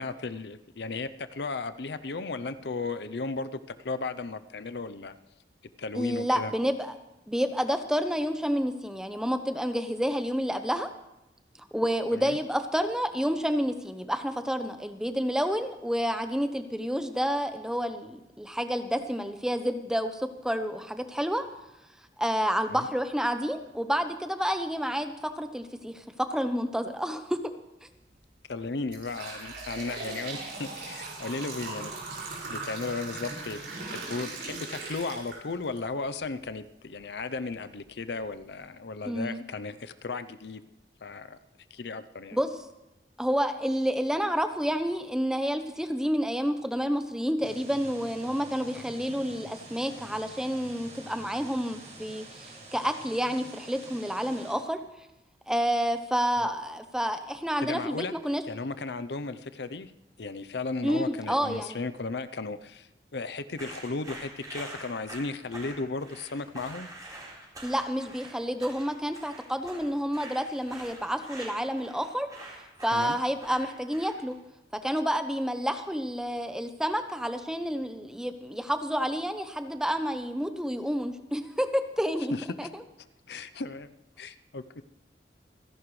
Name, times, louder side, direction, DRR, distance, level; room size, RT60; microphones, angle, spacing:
voice 1, 0.0-5.1 5.8-6.5 12.1-12.4 22.7-22.9 28.5-31.9 32.5-40.6 41.0-41.4 41.7-42.4 56.4-56.5 57.6-58.1 58.5-59.9 60.2-66.9 72.9-73.2 82.3-82.7 83.3-84.8, left 3 dB, 75° left, 12 dB, 0.7 m, -35 dB
voice 2, 5.9-6.9 7.3-10.9 11.7-21.4 22.2-27.4 39.1-39.4 42.3-42.5 43.2-54.8 55.5-58.4 60.8-61.8 67.6-72.3 72.8-74.3 74.8-82.3 82.6-82.7, equal, 5° right, 8 dB, 0.8 m, -29 dB
sound 1, 28.0-28.1 28.6-35.8 36.2-36.3 37.2-37.3 37.8-37.9 38.3-38.6, right 3 dB, 80° right, 5.8 m, -39 dB
sound 2, 47.4-54.6, right 2 dB, 40° right, 7.2 m, -47 dB
sound 3, 63.5-74.3, right 1 dB, 20° right, 4.3 m, -45 dB
27.0 x 11.0 x 3.2 m, 0.92 s
head